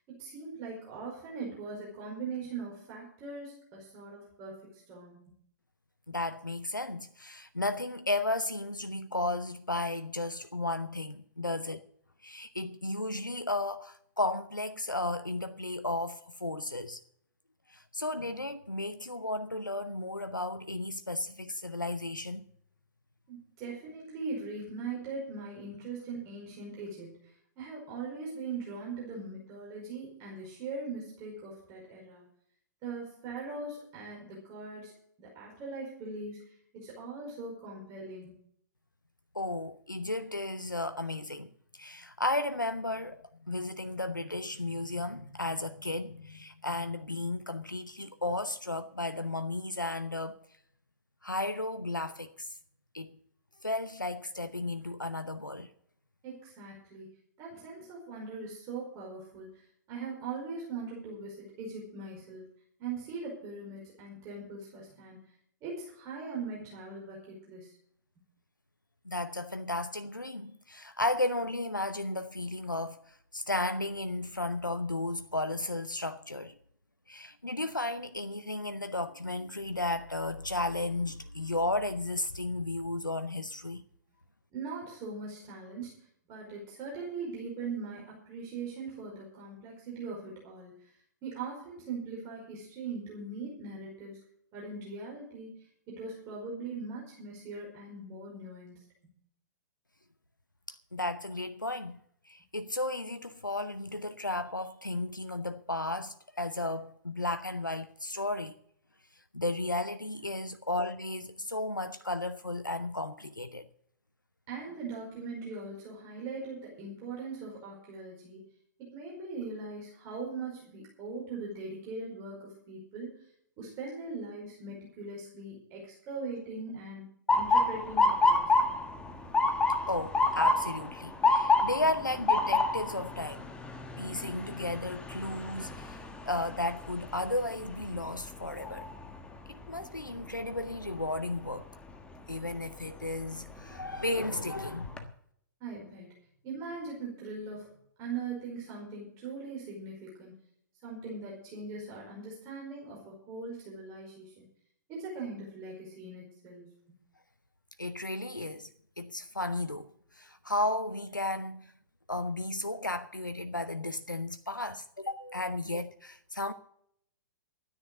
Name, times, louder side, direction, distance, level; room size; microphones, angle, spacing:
voice 1, 0.1-5.4 23.3-32.2 32.8-34.9 35.2-38.3 56.2-57.1 57.4-59.5 59.9-62.4 62.8-65.2 65.6-67.7 84.5-90.9 91.2-94.2 94.5-99.1 114.5-118.4 118.8-123.2 123.6-127.0 127.3-128.5 145.6-146.1 146.4-147.7 148.0-150.3 150.8-154.4 154.9-157.0, right 4 dB, 30° right, 5.1 m, -41 dB
voice 2, 6.1-11.8 12.2-17.0 17.7-22.4 39.3-50.4 51.2-52.6 52.9-53.2 53.6-55.7 69.0-76.6 77.1-83.8 100.7-102.0 102.2-108.5 109.1-113.7 129.9-133.5 134.0-138.9 139.5-141.7 142.3-145.1 157.8-158.7 159.0-161.7 162.1-166.5, left 2 dB, 90° left, 0.7 m, -34 dB
Motor vehicle (road) / Siren, 127.3-139.2 139.6-140.1 140.9-141.2 143.0-143.3 143.8-143.9 144.3-145.0, left 3 dB, 10° left, 1.4 m, -29 dB
13.0 x 10.0 x 6.8 m
figure-of-eight pair, 115°, 10 cm